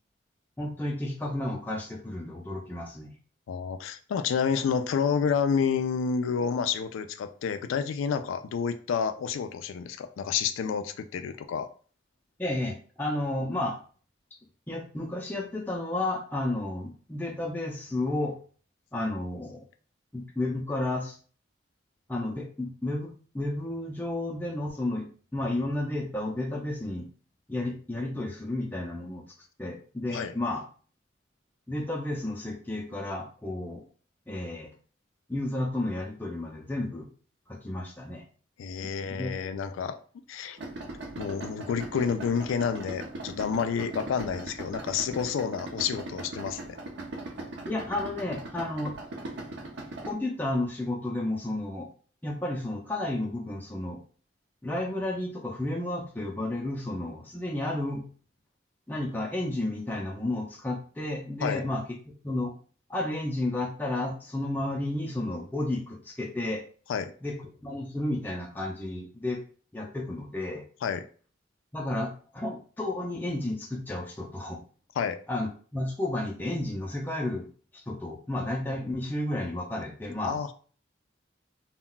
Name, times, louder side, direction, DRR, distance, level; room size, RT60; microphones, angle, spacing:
voice 1, 0.6-3.1 12.4-13.8 14.7-18.3 18.9-19.6 20.1-21.2 22.1-27.1 27.5-29.2 29.6-30.6 31.7-33.8 34.3-34.7 35.3-37.1 37.5-38.2 38.8-39.3 47.7-48.9 50.0-51.9 52.2-54.0 54.6-58.0 58.9-61.8 62.2-62.5 62.9-66.6 67.2-67.4 67.6-69.4 69.7-70.6 71.7-74.6 75.3-77.5 77.9-80.4, left 1 dB, 10° left, -2 dB, 0.4 m, -32 dB
voice 2, 3.5-11.7 30.1-30.3 38.6-40.0 40.3-40.6 41.2-46.8 61.4-61.6 66.9-67.1 70.8-71.0 75.0-75.2 80.3-80.5, left 6 dB, 85° left, 9 dB, 0.3 m, -29 dB
Idling, 40.6-50.1, right 2 dB, 65° right, 0.5 m, -40 dB
2.2 x 2.1 x 3.7 m, 0.41 s
head